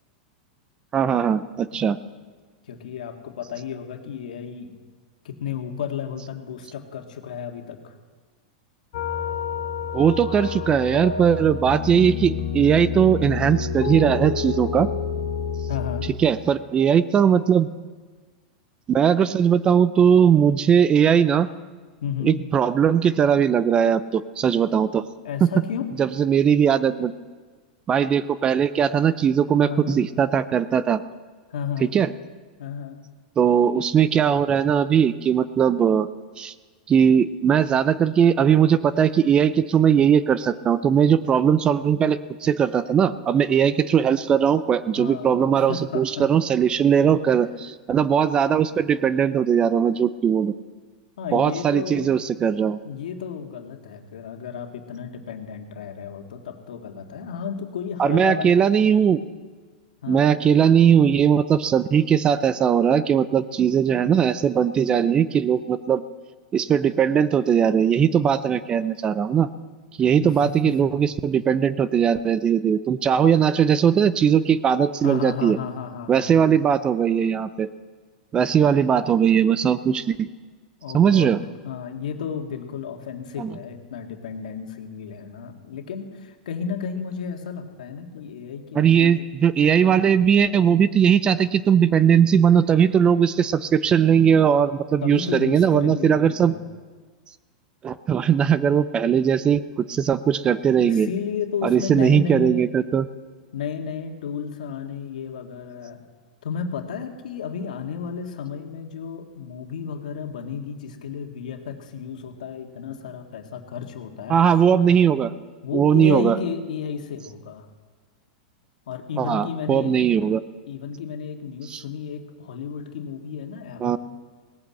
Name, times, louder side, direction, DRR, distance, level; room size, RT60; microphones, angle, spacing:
voice 1, 0.9-2.0 9.9-14.9 16.2-17.7 18.9-21.5 22.2-25.0 25.4-25.5 26.0-27.1 27.9-31.0 31.9-32.1 33.4-36.1 36.4-36.5 36.9-50.5 51.3-52.8 58.0-59.2 60.1-66.0 66.5-69.5 70.0-75.6 76.1-77.7 78.3-80.3 80.9-81.4 83.4-83.5 88.7-96.5 97.8-101.1 101.6-103.1 114.3-115.3 115.7-116.4 119.2-120.4 121.7-121.8 123.8-124.0, right 8 dB, 20° right, 15 dB, 0.5 m, -19 dB
voice 2, 1.7-2.1 2.6-4.7 5.2-8.0 15.7-16.1 22.0-22.4 25.2-25.9 29.6-30.0 31.5-31.9 32.6-33.0 44.9-46.3 46.8-46.9 51.2-52.1 52.8-58.6 60.0-60.3 62.4-62.5 70.2-71.0 75.0-76.5 80.8-81.4 81.6-89.3 95.0-96.6 100.8-102.7 103.5-106.0 106.4-114.7 115.6-117.7 118.9-120.1 120.7-124.0, left 7 dB, 85° left, 4 dB, 1.8 m, -33 dB
sound 1, 8.9-16.1, left 6 dB, 60° left, 1.6 m, -29 dB
18.0 x 8.5 x 7.7 m, 1.4 s
supercardioid pair, 140°, 4 cm